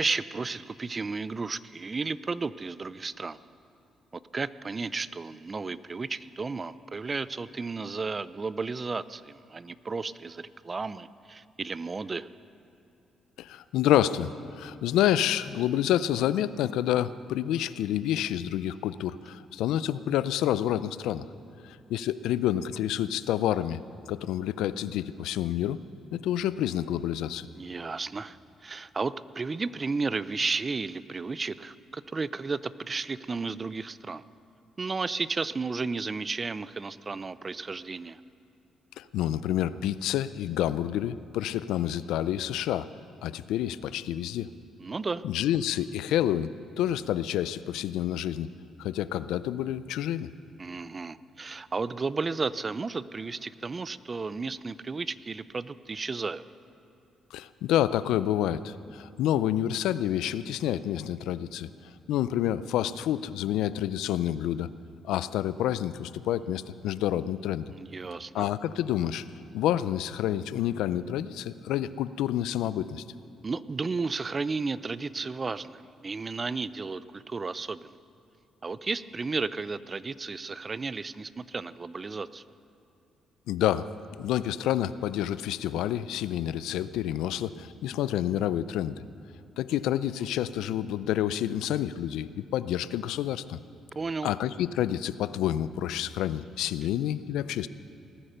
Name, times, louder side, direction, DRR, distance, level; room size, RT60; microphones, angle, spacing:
voice 1, 0.0-3.4 4.3-12.3 27.6-28.4 28.6-34.2 34.8-38.2 44.8-45.2 50.6-56.4 67.7-68.5 73.4-77.9 78.6-82.4 94.0-94.3, right 4 dB, 30° right, 17 dB, 0.4 m, -33 dB
voice 2, 13.4-14.3 14.6-21.2 21.9-23.8 24.1-25.8 26.1-27.5 39.0-42.9 43.2-44.5 45.2-46.5 46.8-48.5 48.8-50.3 57.3-61.7 62.1-64.7 65.0-67.7 68.3-69.2 69.5-73.0 83.5-83.9 84.2-89.0 89.6-93.6 94.2-97.7, left 11 dB, 90° left, 15 dB, 0.4 m, -28 dB
18.5 x 9.9 x 6.6 m, 2.8 s
cardioid pair, 90°, 0 cm